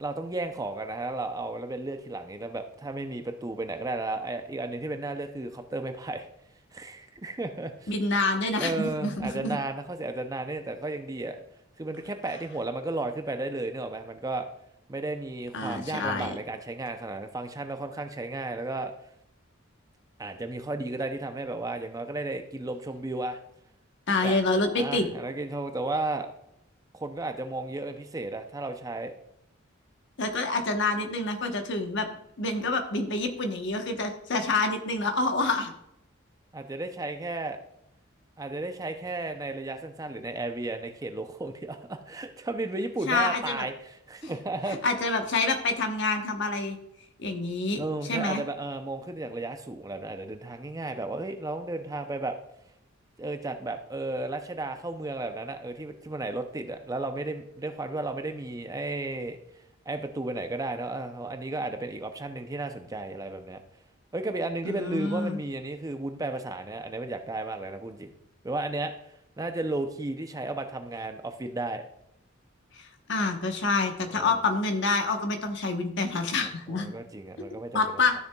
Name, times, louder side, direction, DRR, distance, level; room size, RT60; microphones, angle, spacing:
voice 1, 0.0-6.3 6.7-7.9 8.6-11.4 11.8-14.5 14.9-18.9 20.2-23.4 24.2-24.4 24.8-26.3 26.9-29.1 36.5-37.6 38.4-44.8 47.8-52.4 53.2-59.4 59.9-63.6 64.1-68.1 68.4-68.9 69.4-71.8 74.1-74.4 76.7-78.0, right 2 dB, 15° right, 7 dB, 0.5 m, -34 dB
voice 2, 7.9-9.6 15.5-16.4 24.1-25.1 30.2-35.7 43.1-43.6 44.2-44.3 44.8-46.8 47.2-47.8 48.1-48.4 64.6-65.4 73.1-76.9 77.7-78.1, left 3 dB, 60° left, 5 dB, 1.1 m, -27 dB
12.5 x 6.6 x 2.3 m, 0.78 s
head